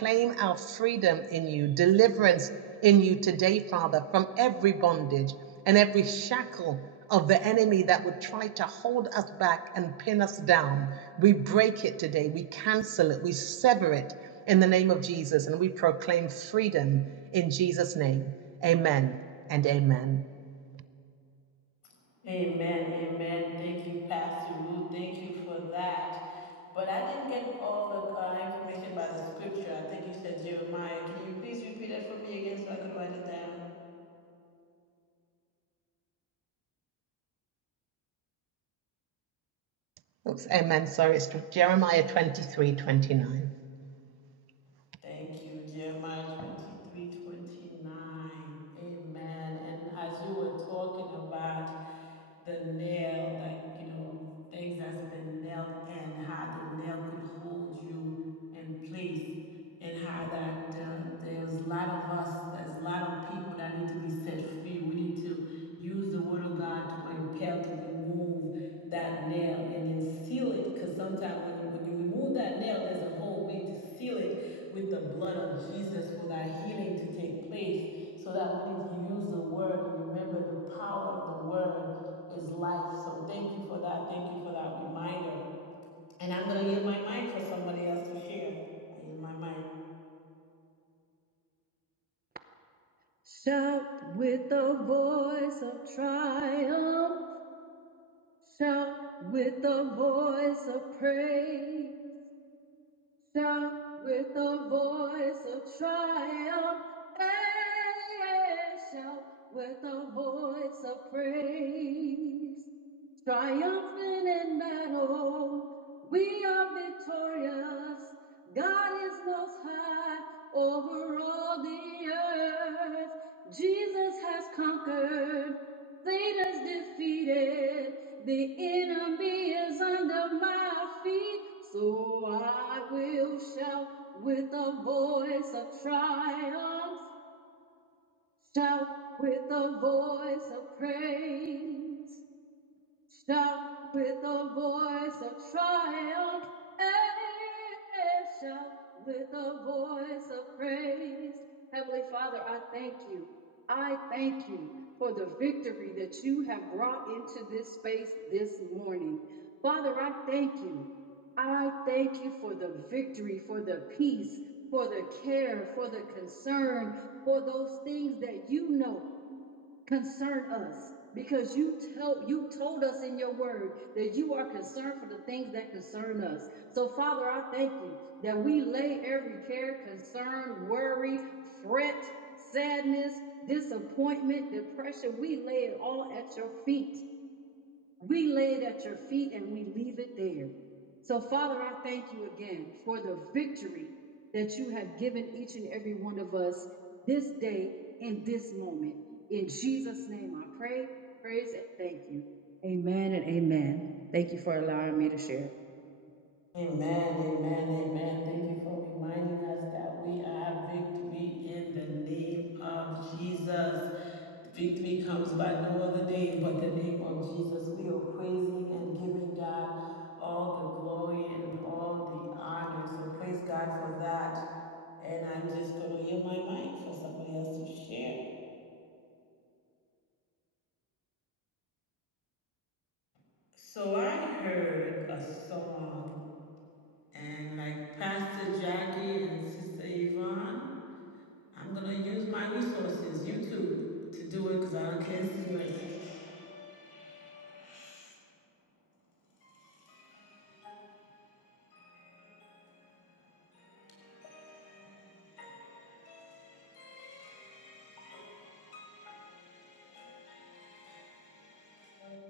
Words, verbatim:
Claim our freedom in you, deliverance in you today, Father, from every bondage and every shackle of the enemy that would try to hold us back and pin us down. We break it today. We cancel it. We sever it in the name of Jesus, and we proclaim freedom in Jesus' name. Amen and amen. Amen, amen. Thank you, Pastor Ruth. Thank you for that. But I didn't get all the uh, information about the scripture. I think you said Jeremiah. Can you please repeat it for me again so I could write it down? Oops, amen. Sorry, it's Jeremiah twenty-three twenty-nine. Thank you, Jeremiah twenty-three twenty-nine. Amen. And as you were talking about the nail, like, you know, things that's been nailed in, how the nail could hold you in place, and how that uh, there's a lot of us, there's a lot of people that need to be set free. We need to use the word of God to impel, to remove that nail and then seal it. Because sometimes when you when you remove that nail, there's a hole. We need to seal it with the blood of Jesus for that healing to take place. So that we need to use the word and remember the power of the word is life. So thank you for that. Thank you for that reminder. And I'm gonna yield my mic for somebody else to share. I yield my mic. Shout with the voice of triumph. Shout with the voice of praise. Shout with the voice of triumph. Hey, shout with the voice of praise. Triumphant in battle, we are victorious. God is most high over all the earth. Jesus has conquered, Satan's defeated. The enemy is under my feet, so I will shout with a voice of triumph, shout with a voice of praise. Shout with a voice of triumph, and shout with a voice of praise. Heavenly Father, I thank you. I thank you for the victory that you have brought into this space this morning. Father, I thank you. I thank you for the victory, for the peace, for the care, for the concern, for those things that you know concern us, because you tell you told us in your word that you are concerned for the things that concern us. So Father, I thank you that we lay every care, concern, worry, fret, sadness, disappointment, depression, we lay it all at your feet. We lay it at your feet and we leave it there. So Father, I thank you again for the victory that you have given each and every one of us this day in this moment. In Jesus' name I pray, praise, and thank you. Amen and amen. Thank you for allowing me to share. Amen, amen, amen. Thank you for reminding us that we have victory in the name of Jesus. Victory comes by no other name but the name of Jesus. We are praising and giving God all the glory and all the honor. So praise God for that. And I'm just going to yield my mic for somebody else to share. So I heard a song, and like Pastor Jackie and Sister Yvonne, I'm going to use my resources, YouTube, to do it because I can't sing like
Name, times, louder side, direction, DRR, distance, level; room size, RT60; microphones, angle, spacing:
voice 1, 0.0-2.5 2.8-5.4 5.7-14.1 14.5-19.2 19.5-20.2 40.3-43.5, right 12 dB, 55° right, 15 dB, 0.7 m, -26 dB
voice 2, 22.2-33.6 45.0-52.2 52.4-54.2 54.5-58.2 58.5-59.2 59.8-81.9 82.3-85.4 86.2-88.6 88.9-89.6 206.5-214.3 214.5-224.4 225.0-228.2 233.6-236.2 237.1-240.7 241.5-243.9 244.1-248.1 249.4-251.2 251.7-252.9 253.5-262.2, equal, 60° left, 1 dB, 7.3 m, -36 dB
voice 3, 93.3-97.2 98.6-102.1 103.3-106.8 107.1-109.2 109.5-112.5 113.3-115.7 116.1-118.0 118.5-120.2 120.5-123.1 123.4-125.6 126.0-131.4 131.7-133.9 134.1-137.0 138.5-142.1 143.1-143.7 143.9-146.5 146.8-151.3 151.7-153.3 153.7-154.7 155.0-159.2 159.6-160.9 161.4-164.3 164.7-169.0 169.9-170.8 171.1-181.3 181.6-182.0 182.5-183.1 183.5-186.9 188.0-190.5 191.1-193.9 194.3-196.6 197.1-197.7 198.0-199.0 199.3-200.9 201.2-202.2 202.6-203.8 204.1-205.5, right 4 dB, 20° right, 8 dB, 0.8 m, -32 dB
21.0 x 17.0 x 9.1 m, 2.6 s
cardioid pair, 140°, 45 cm